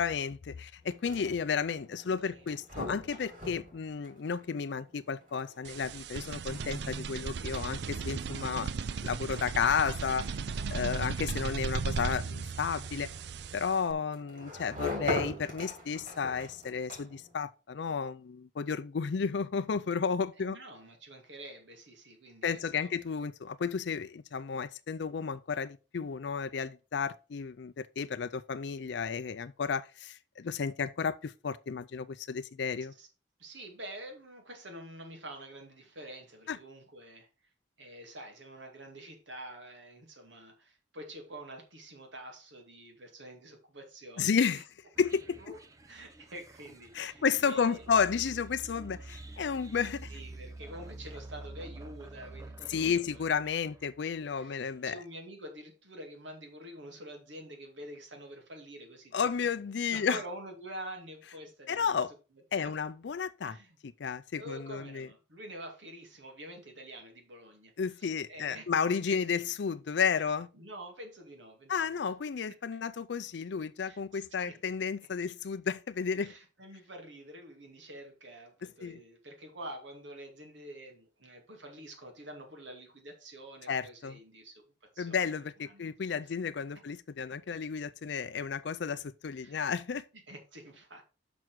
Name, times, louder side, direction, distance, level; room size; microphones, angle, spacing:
voice 1, 0.0-8.7 9.0-10.3 10.7-13.1 13.5-20.6 22.4-32.9 36.5-36.6 44.2-44.6 45.0-45.5 46.9-50.1 52.7-55.0 59.1-60.2 61.7-62.1 62.5-63.6 63.8-65.1 67.8-70.5 71.7-76.3 78.8-79.0 83.7-84.2 85.0-90.0, left 6 dB, 65° left, 0.4 m, -32 dB
sound 1, 0.8-17.4, left 1 dB, 45° right, 3.4 m, -43 dB
voice 2, 2.1-2.5 8.4-8.5 20.4-22.9 33.0-33.1 33.4-37.3 37.8-44.6 45.4-45.6 45.9-47.8 50.1-53.2 54.4-59.3 59.9-61.9 62.6-62.7 63.4-63.8 64.4-68.7 69.1-69.2 70.5-72.1 73.8-74.6 76.2-84.6 84.9-85.3 85.6-86.4 89.4-89.6 90.3-91.0, right 1 dB, 75° right, 2.4 m, -47 dB
sound 2, 5.6-13.9, right 5 dB, 60° right, 0.4 m, -36 dB
sound 3, 44.9-54.2, right 2 dB, 15° right, 0.6 m, -48 dB
6.2 x 6.0 x 4.7 m
head